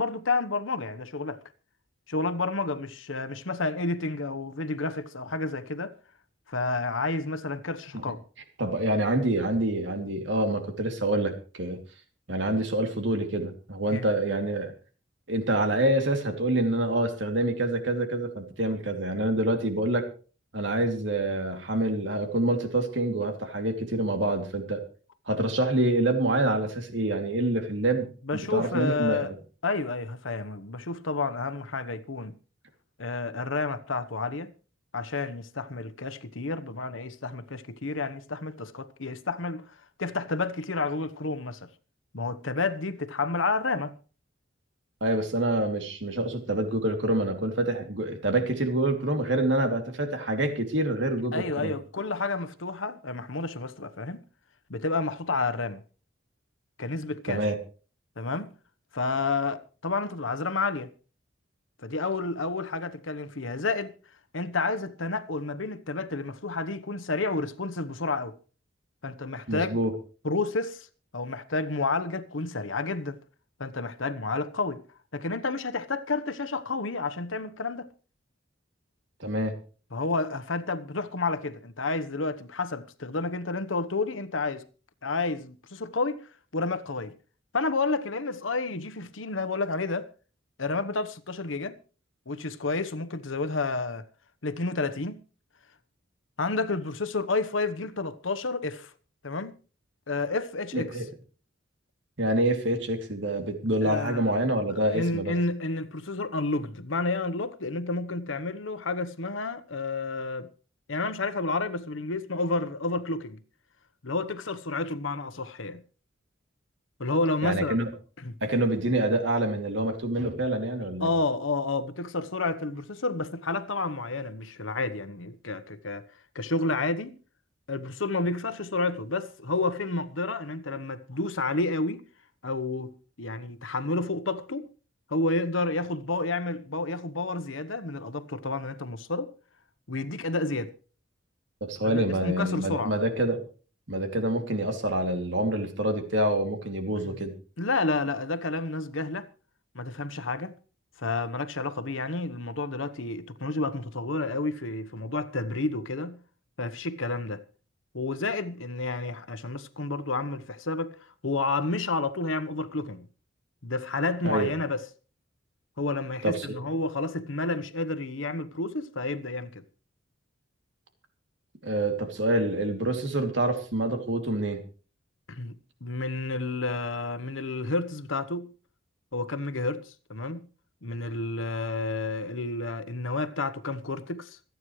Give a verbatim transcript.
برضه بتعمل برمجه، يعني ده شغلك، شغلك برمجه، مش مش مثلا ايديتنج او فيديو جرافيكس او حاجه زي كده، فعايز مثلا كارت شاشه قوي. طب يعني عندي عندي عندي اه ما كنت لسه اقول لك، آه، يعني عندي سؤال فضولي كده. هو انت ايه؟ يعني انت على اي اساس هتقول لي ان انا اه استخدامي كذا كذا كذا فانت تعمل كذا؟ يعني انا دلوقتي بقول لك انا عايز آه، حامل هكون مالتي تاسكينج وهفتح حاجات كتير مع بعض، فانت هترشح لي لاب معين على اساس ايه؟ يعني ايه اللي في اللاب انت بشوف تعرف منه ما... آه، ايوه ايوه فاهم. بشوف طبعا اهم حاجه يكون آه، الرامة بتاعته عالية عشان يستحمل كاش كتير. بمعنى ايه يستحمل كاش كتير؟ يعني يستحمل تاسكات، يستحمل تفتح تابات كتير على جوجل كروم مثلا، ما هو التابات دي بتتحمل على الرامة. ايوه بس انا مش مش اقصد تابات جوجل كروم، انا اكون فاتح جو... تابات كتير جوجل كروم، غير ان انا ابقى فاتح حاجات كتير غير جوجل ايوه ايوه، كروم. كل حاجة مفتوحة يا محمود عشان بس تبقى فاهم، بتبقى محطوطة على الرامة كنسبة كاش. تمام. تمام. فطبعا انت بتبقى عايز رامة عالية، فدي اول اول حاجه تتكلم فيها. زائد انت عايز التنقل ما بين التابات اللي مفتوحه دي يكون سريع وريسبونسيف بسرعه قوي، فانت محتاج مظبوط. بروسيس او محتاج معالجه تكون سريعه جدا، فانت محتاج معالج قوي. لكن انت مش هتحتاج كارت شاشه قوي عشان تعمل الكلام ده. تمام. فهو فانت بتحكم على كده، انت عايز دلوقتي بحسب استخدامك انت اللي انت قلته لي، انت عايز عايز بروسيسور قوي ورامات قويه. فانا بقول لك الام اس اي جي خمستاشر اللي انا بقول لك عليه ده، الرامات بتاعته ستاشر جيجا which is كويس، وممكن تزودها ل اتنين وتلاتين. عندك البروسيسور اي خمسة جيل تلتاشر اف. تمام. اف اتش اكس. يعني ايه اف اتش اكس ده؟ بتدل على حاجه معينه ولا ده اسم ان ان بس؟ ان البروسيسور انلوكد. بمعنى ايه انلوكد؟ ان انت ممكن تعمل له حاجه اسمها آه، يعني انا مش عارفها بالعربي بس بالانجليزي اسمها اوفر اوفر كلوكينج، اللي هو تكسر سرعته بمعنى اصح يعني. اللي هو لو يعني مثلا اكنه اكنه بيديني اداء اعلى من اللي هو مكتوب منه فعلا يعني ولا ايه؟ اه اه اه بتكسر سرعه البروسيسور بس في حالات طبعا معينه، مش في العادي يعني ك ك ك كشغل عادي. البروسيسور ما بيكسرش سرعته، بس هو في المقدره ان انت لما تدوس عليه قوي او يعني تحمله فوق طاقته، هو يقدر ياخد باو يعمل باو ياخد باور زياده من الادابتور طبعا اللي انت موصله، ويديك اداء زياده. طب ثواني، فده اسمه ما كسر ما ما ده سرعه. كده ما ده كده ممكن يأثر على العمر الافتراضي بتاعه وممكن يبوظ وكده. لا لا لا، ده كلام ناس جهله ما تفهمش حاجه، فمالكش علاقه بيه. يعني الموضوع دلوقتي التكنولوجيا بقت متطوره قوي في في موضوع التبريد وكده، فمفيش الكلام ده. وزائد ان يعني عشان بس تكون برضو عامل في حسابك، هو مش على طول هيعمل اوفر كلوكينج، ده في حالات معينه ايوه. بس. هو لما طب يحس س... ان هو خلاص اتملى مش قادر يعمل بروسيس فهيبدا يعمل كده. آه طب سؤال، البروسيسور بتعرف مدى قوته منين؟ من ال من الهرتز بتاعته، هو كام ميجا هرتز. تمام. من ال ال النواة بتاعته كام كورتكس.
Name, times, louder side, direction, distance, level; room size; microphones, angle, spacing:
voice 1, 0.0-1.4 2.1-5.9 6.5-8.2 13.9-14.1 28.3-29.3 29.6-32.3 33.0-34.5 34.9-39.6 40.0-41.7 42.1-43.9 51.3-54.2 54.7-55.8 56.8-57.5 58.2-58.5 58.9-60.9 61.8-63.9 64.3-68.3 69.0-69.8 70.2-70.9 71.1-73.2 73.6-74.8 75.1-77.9 79.9-84.6 85.0-87.1 87.5-90.1 90.6-91.8 92.3-94.0 94.4-95.2 96.4-98.9 99.2-99.5 100.1-101.0 103.8-104.3 104.9-110.5 110.9-113.4 114.0-115.8 117.0-117.8 118.2-118.4 121.0-126.0 126.3-127.2 127.7-132.0 132.4-134.7 135.1-139.3 139.9-140.7 141.8-142.9 147.0-147.2 147.6-149.3 149.7-150.5 151.0-156.2 156.6-157.4 157.9-161.0 161.2-163.1 163.6-164.8 165.8-169.6 175.3-175.6 175.8-178.5 179.1-180.5 180.8-184.4, left 3 dB, 90° left, 1.2 m, -30 dB
voice 2, 8.6-11.8 12.3-14.7 15.3-20.1 20.5-24.8 25.3-28.1 28.5-29.2 45.0-51.7 57.3-57.6 69.5-69.9 79.2-79.6 100.7-101.1 102.2-105.3 117.4-117.9 118.4-121.1 141.6-143.4 143.9-147.3 164.2-164.5 166.2-166.6 171.6-174.6, right 1 dB, 65° right, 2.8 m, -26 dB
26.5 x 9.4 x 3.2 m
head